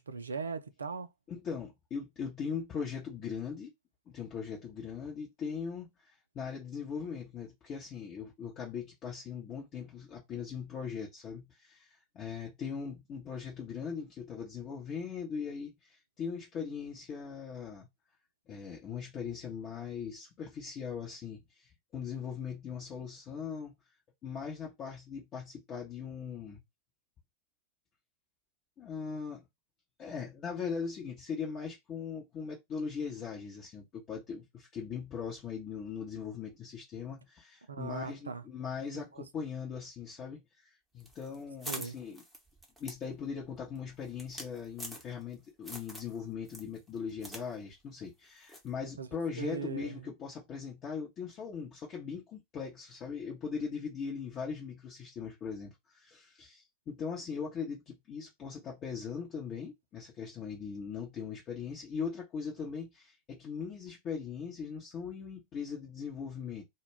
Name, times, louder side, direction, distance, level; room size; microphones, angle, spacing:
voice 1, 0.0-1.1 37.7-38.4 38.9-39.2 41.7-42.0 49.0-49.1 49.4-50.1, right 5 dB, 75° right, 0.4 m, -39 dB
voice 2, 1.3-3.7 4.1-17.9 18.5-23.8 24.2-26.6 28.8-29.5 30.0-42.2 42.8-66.6, left 6 dB, 30° left, 0.8 m, -40 dB
sound 1, 41.0-45.3 45.6-46.1 46.5-47.4 47.7-47.8 48.5-48.7, equal, ahead, 0.9 m, -45 dB
2.2 x 2.2 x 3.3 m
figure-of-eight pair, 90°, 0 cm